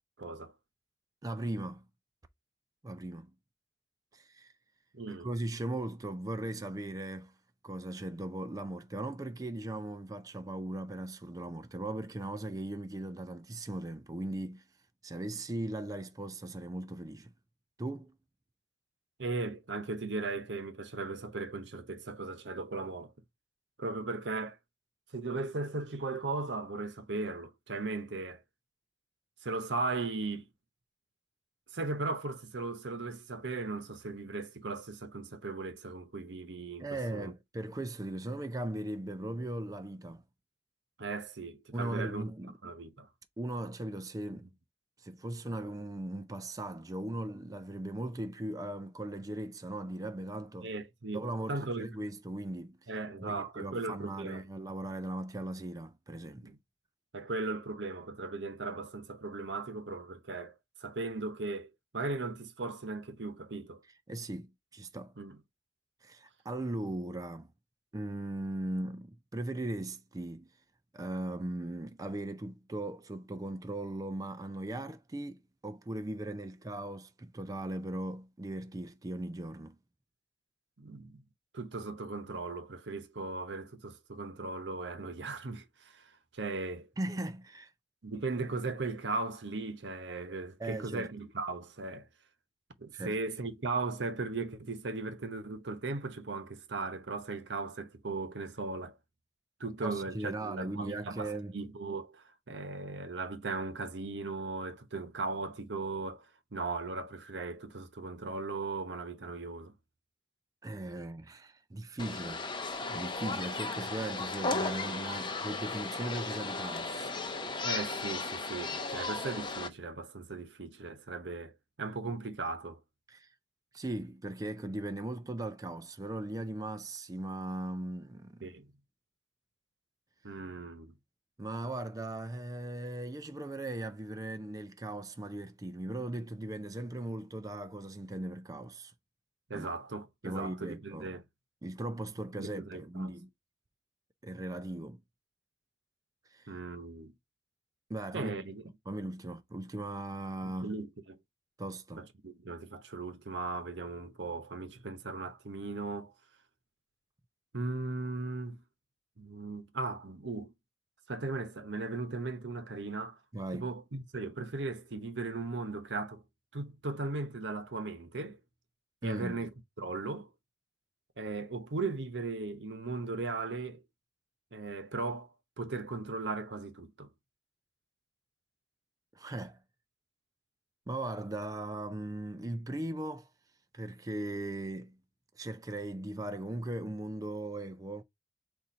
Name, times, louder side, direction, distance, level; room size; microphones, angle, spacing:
voice 1, 0.2-0.5 4.9-5.3 19.2-23.1 23.8-24.6 25.1-28.4 29.4-30.5 31.7-37.3 41.0-42.2 42.6-43.1 44.4-44.5 50.6-51.9 52.9-54.5 56.4-56.6 57.1-60.5 60.8-63.8 65.2-65.4 80.8-81.2 81.5-86.9 88.0-92.1 92.8-99.0 99.6-109.7 117.6-122.8 128.4-128.7 130.2-131.0 139.5-141.2 142.4-143.1 146.5-147.1 148.1-148.6 150.4-151.2 152.0-156.1 157.5-158.6 159.2-160.5 161.1-163.2 163.5-166.2 166.5-168.4 169.0-169.5 169.8-170.3 171.2-173.8 174.5-177.1, right 3 dB, 85° right, 0.9 m, -37 dB
voice 2, 1.2-1.8 2.8-3.3 4.1-4.5 5.2-7.3 7.6-14.6 15.0-17.3 17.8-18.2 36.8-40.2 41.7-42.6 43.4-44.5 45.0-50.7 51.1-52.9 53.2-56.5 64.1-64.5 64.7-65.1 66.0-67.5 67.9-70.5 70.9-79.8 87.0-87.7 90.6-91.1 92.9-93.2 99.8-101.6 110.6-112.4 112.9-117.1 123.1-123.3 123.7-128.4 131.4-138.9 139.5-139.7 140.2-141.1 141.6-143.3 144.2-145.0 146.3-146.5 147.9-148.3 148.9-150.7 151.6-152.1 163.3-163.7 169.0-169.4 179.1-179.6 180.9-183.3 183.7-185.0 185.4-188.0, right 1 dB, 20° right, 0.4 m, -38 dB
sound 1, 112.0-119.7, left 3 dB, 25° left, 0.7 m, -35 dB
4.2 x 2.6 x 4.9 m
head